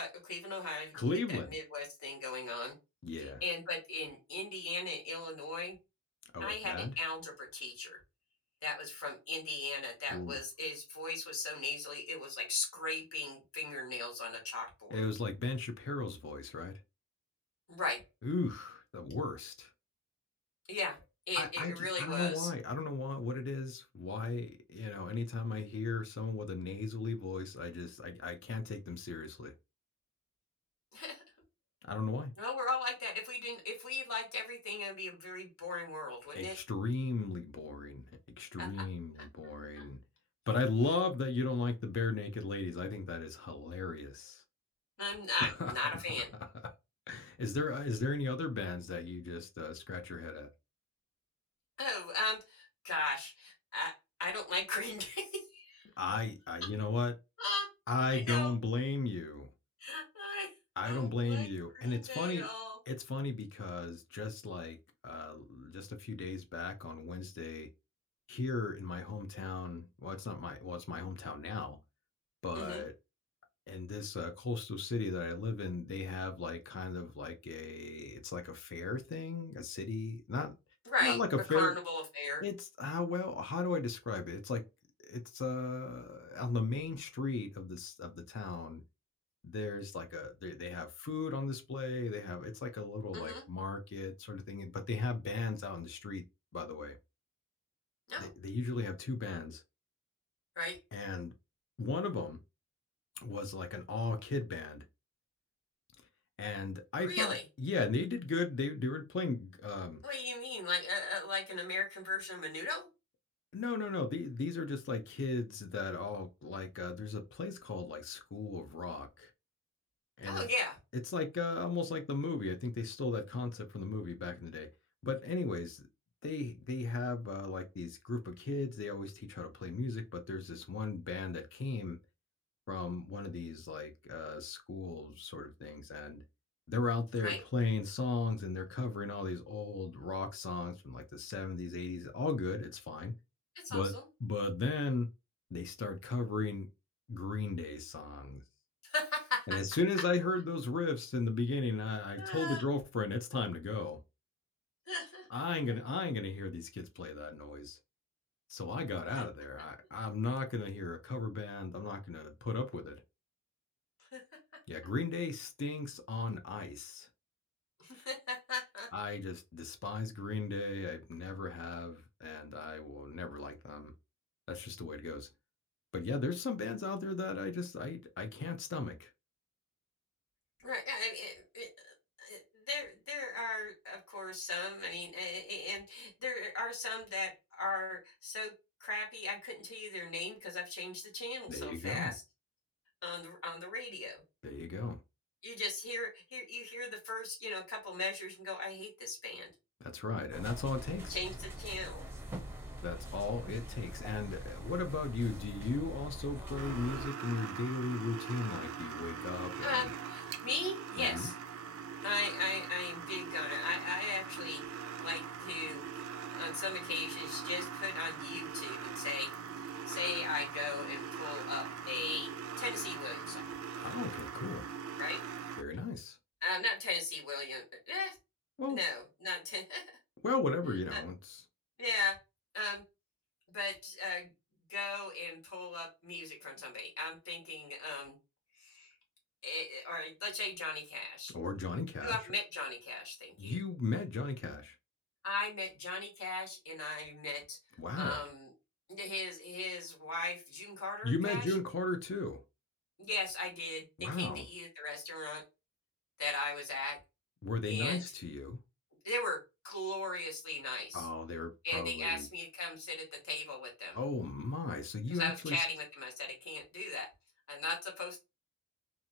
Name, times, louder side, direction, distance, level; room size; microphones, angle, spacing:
voice 1, 0.0-0.9 1.3-2.7 3.2-5.8 6.4-8.0 8.6-14.9 17.7-18.0 20.7-21.0 21.3-22.5 30.9-31.2 32.4-36.5 38.6-38.8 39.4-39.9 45.0-46.3 51.8-53.9 54.2-55.8 57.4-57.7 58.0-58.5 59.8-60.5 60.8-61.5 61.7-62.8 72.5-72.8 80.9-81.2 81.5-82.4 93.1-93.4 98.1-98.3 100.6-100.8 107.0-107.4 110.0-112.9 120.2-120.8 137.2-137.4 143.6-144.0 148.8-149.6 152.2-152.6 154.9-155.3 155.6-155.7 159.1-159.2 164.1-164.2 167.8-168.9 180.6-181.7 182.2-188.5 188.8-192.2 193.0-194.2 195.4-199.5 201.1-202.0 209.6-211.3 212.0-214.6 215.0-215.8 216.3-219.3 219.8-222.3 222.6-223.5 225.0-225.2 226.4-228.1 228.7-229.9 230.9-231.0 231.8-232.2 232.5-232.8 233.5-234.3 234.7-238.1 238.6-238.9 239.4-241.3 242.0-243.6 245.2-247.6 248.0-248.5 248.9-251.4 253.0-255.4 256.2-257.0 257.7-258.0 259.0-261.1 261.6-264.0 265.1-267.1 267.5-268.2, left 3 dB, 80° left, 1.4 m, -38 dB
voice 2, 0.9-1.5 3.0-3.4 6.3-6.9 10.1-10.4 14.9-16.8 18.2-19.7 21.3-29.5 31.9-32.3 36.3-38.1 38.4-40.0 40.5-44.4 45.4-45.7 47.1-50.5 56.0-57.2 57.9-59.5 60.8-62.5 62.9-64.8 65.0-67.7 68.3-71.8 72.4-72.9 73.7-80.5 81.0-81.7 82.4-84.6 85.1-88.8 89.4-96.2 96.5-97.0 98.2-99.6 100.9-101.3 101.8-102.4 103.2-104.9 106.4-110.0 113.5-119.3 120.2-120.5 121.1-124.7 125.0-125.8 126.2-132.0 132.7-136.2 136.7-143.1 143.7-143.9 144.2-145.1 145.5-146.7 147.1-148.4 149.5-154.0 155.3-157.8 158.5-163.0 164.7-167.1 168.9-173.9 174.5-175.3 175.9-179.1 191.5-192.1 194.4-195.0 199.8-201.2 202.8-209.9 211.0-211.3 223.8-224.7 225.6-226.2 228.6-228.8 230.2-231.4 241.3-242.2 243.4-244.7 247.8-248.2 251.0-252.4 254.0-254.5 257.4-258.6 260.9-262.3 263.9-265.6, left 4 dB, 55° left, 0.4 m, -37 dB
sound 1, 200.3-207.1, right 1 dB, 10° right, 0.5 m, -44 dB
sound 2, 206.6-225.6, right 7 dB, 75° right, 0.3 m, -42 dB
2.8 x 2.4 x 2.6 m
head